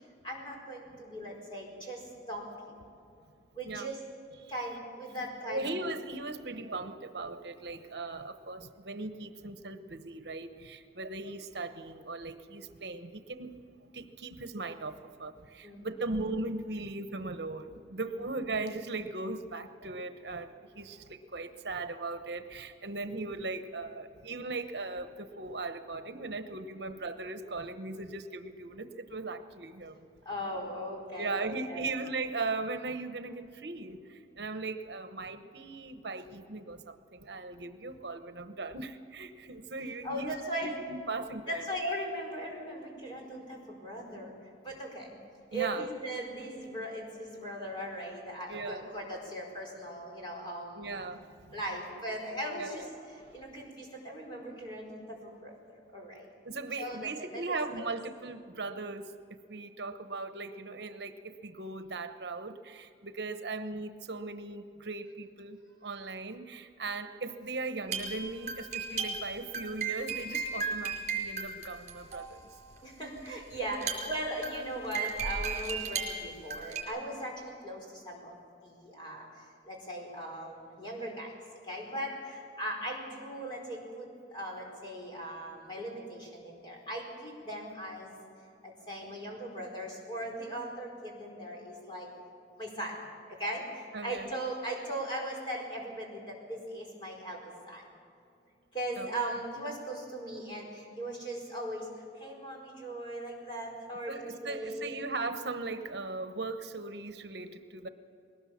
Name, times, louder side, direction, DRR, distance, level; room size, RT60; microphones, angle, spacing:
voice 1, 0.2-2.0 2.3-2.4 3.6-4.0 4.5-5.7 15.6-16.1 18.0-18.2 26.8-27.0 30.3-32.0 40.0-40.7 41.5-44.3 44.6-45.1 45.5-51.0 51.5-52.8 53.3-55.0 55.9-56.2 56.8-57.9 72.8-77.8 78.1-78.3 78.6-79.2 79.7-81.3 81.7-84.1 84.3-88.1 88.9-92.1 92.6-92.9 93.4-93.6 94.0-97.4 97.7-97.8 98.7-100.7 101.0-101.8 102.2-105.0, right 1 dB, 25° left, -1 dB, 4.7 m, -38 dB
voice 2, 5.5-13.5 13.8-30.0 31.2-40.4 40.6-41.6 45.5-45.9 48.5-48.9 50.8-51.6 52.5-53.4 56.4-72.5 73.8-73.9 93.9-94.3 99.0-99.1 104.1-107.9, right 3 dB, 70° right, 9 dB, 0.9 m, -38 dB
sound 1, 67.9-72.8 73.3-73.4 73.5-76.8, right 5 dB, 40° right, 4.6 m, -36 dB
21.0 x 18.5 x 7.3 m, 2.5 s
head